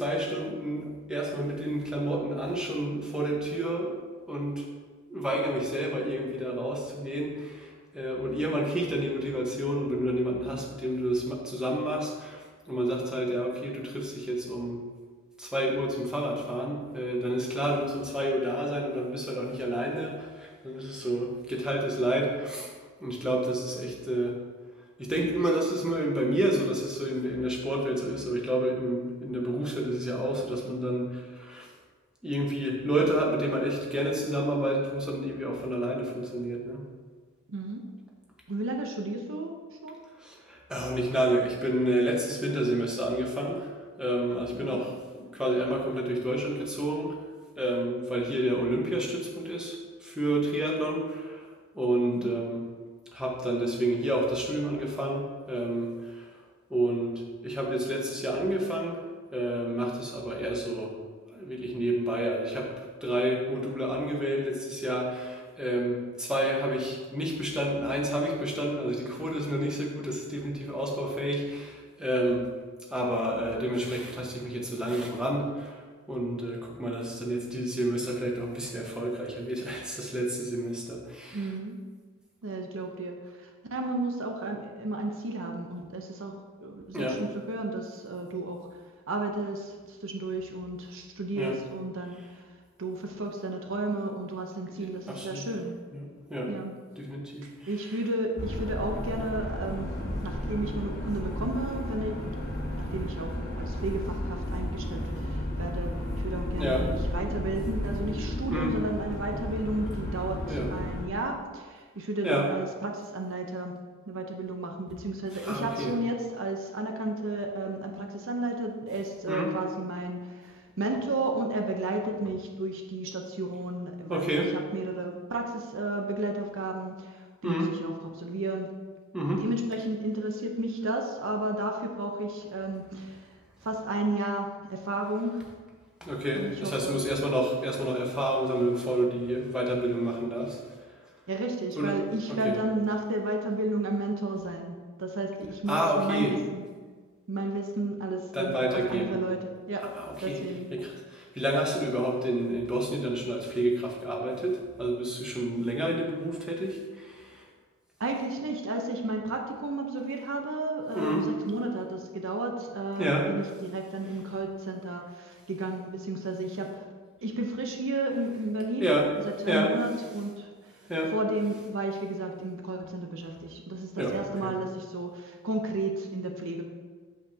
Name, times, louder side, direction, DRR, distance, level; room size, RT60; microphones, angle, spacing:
voice 1, 0.0-4.0 4.3-4.6 5.1-14.8 15.4-22.7 23.0-24.4 25.0-31.7 32.2-36.9 40.2-47.2 47.6-51.5 51.7-52.7 53.1-56.3 56.7-59.0 59.3-61.0 61.3-72.5 72.9-81.5 86.9-87.2 91.4-91.6 94.8-95.5 95.9-96.5 97.0-97.7 106.6-107.2 108.5-108.7 110.5-110.7 112.2-112.5 115.3-115.9 119.3-119.5 124.1-124.5 127.4-127.7 129.1-129.5 136.0-140.6 141.7-141.9 142.3-142.6 145.7-146.3 148.3-149.2 149.9-157.5 160.9-161.3 163.0-163.3 168.8-169.1 169.5-169.8 170.9-171.1 174.0-174.2 174.4-174.5, right 1 dB, 5° right, -3 dB, 1.2 m, -30 dB
voice 2, 37.5-37.8 38.5-39.6 39.8-40.0 44.7-44.8 52.2-52.3 81.3-81.8 82.4-88.7 89.1-92.2 92.8-95.8 96.5-96.7 97.4-99.9 100.2-102.3 102.7-113.7 114.1-128.7 129.4-133.2 133.6-135.4 136.3-137.0 141.3-146.6 147.3-149.9 150.2-150.7 158.0-166.7 167.2-168.9 169.2-170.5 171.1-176.6, right 2 dB, 65° right, 3 dB, 0.8 m, -33 dB
sound 1, 98.4-111.0, left 1 dB, 45° left, 1.6 m, -33 dB
8.1 x 7.5 x 2.8 m, 1.4 s
head